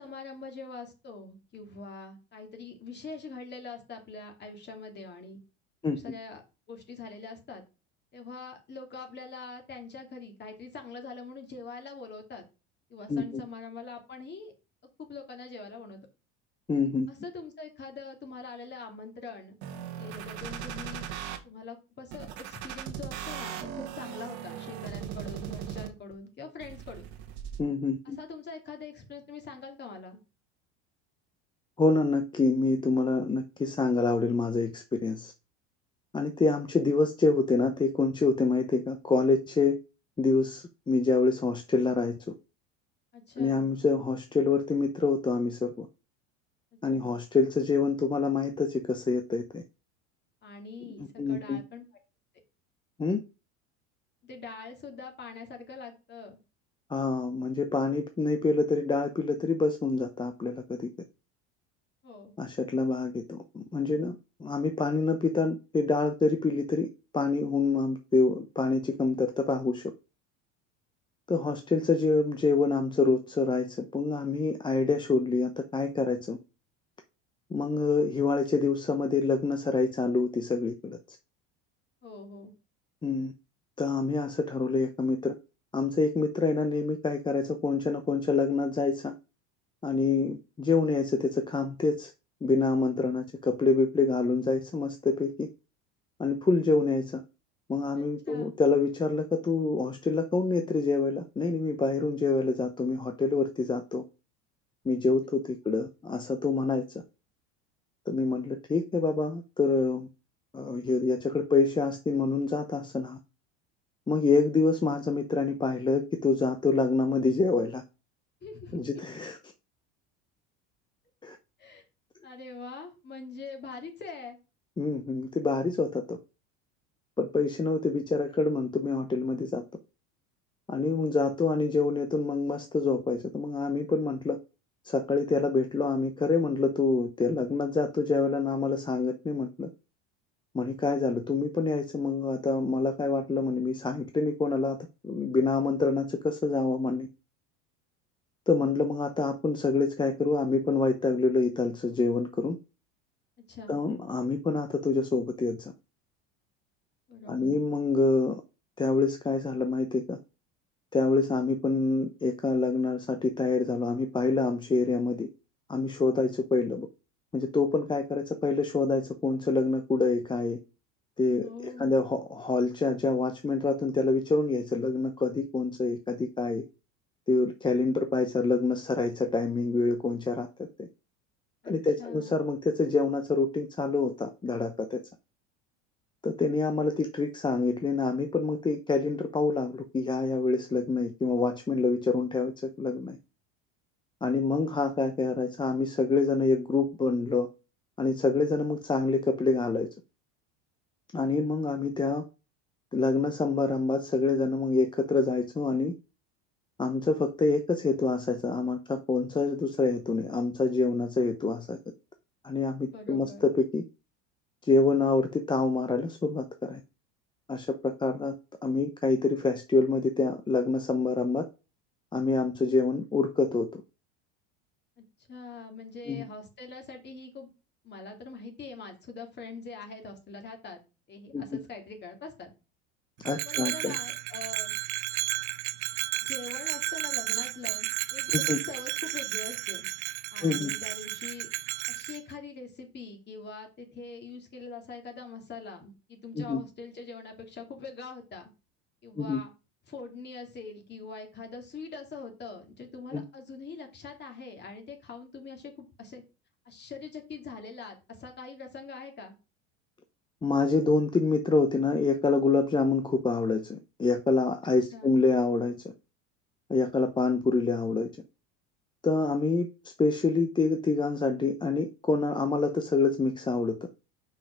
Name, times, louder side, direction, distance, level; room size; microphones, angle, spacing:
voice 1, 0.0-5.4 6.0-6.4 6.7-7.6 8.1-12.4 12.9-14.5 15.0-16.0 17.1-19.6 20.0-21.1 21.4-27.0 28.0-30.2 43.1-43.7 46.9-47.1 50.4-51.8 54.2-56.4 62.0-62.3 82.0-82.5 97.9-98.5 118.4-118.9 121.6-121.8 122.2-124.4 153.5-153.8 157.1-157.6 171.4-172.0 181.6-182.4 212.9-213.5 225.0-227.5 227.8-230.8 231.1-232.5 233.4-234.7 235.1-235.2 236.2-239.9 240.3-241.5 241.9-248.5 249.0-249.5 249.9-256.2 256.7-259.3 264.9-265.2, left 4 dB, 30° left, 2.3 m, -43 dB
voice 2, 16.7-17.1 27.6-28.2 31.8-35.3 36.1-39.8 40.2-42.2 43.4-45.9 46.8-49.6 51.2-51.6 53.0-53.2 56.9-60.9 62.4-66.9 67.1-69.8 71.3-76.4 77.5-81.2 83.0-83.3 83.8-85.3 85.7-89.1 89.8-92.1 92.4-95.5 96.2-97.2 97.7-104.0 104.9-106.8 108.1-110.1 110.5-113.2 114.1-117.8 118.7-119.3 121.2-121.4 124.8-126.2 127.2-129.6 130.7-134.4 134.8-139.7 140.5-144.8 145.0-147.1 148.5-152.6 153.7-155.7 157.3-158.4 158.8-160.2 160.9-165.3 165.7-166.9 167.3-170.6 171.2-176.6 177.3-180.9 181.7-185.0 186.2-192.5 192.8-193.2 194.2-197.5 198.0-199.9 201.1-202.2 202.9-205.9 206.8-211.8 212.4-213.8 214.6-216.8 217.5-218.3 218.6-221.5 222.1-223.8 226.1-226.2 231.3-231.4 233.2-233.9 238.3-238.6 240.4-240.7 246.4-246.6 249.2-249.4 253.1-253.2 260.4-265.9 266.7-268.1 269.0-269.7 270.0-273.8, left 3 dB, 15° left, 0.6 m, -27 dB
sound 1, 19.6-21.4 22.1-26.1 26.6-27.6, right 9 dB, 70° right, 1.6 m, -38 dB
Bell, 233.2-242.2, right 17 dB, 90° right, 0.6 m, -32 dB
5.7 x 4.9 x 5.0 m
supercardioid pair, 105°, 34 cm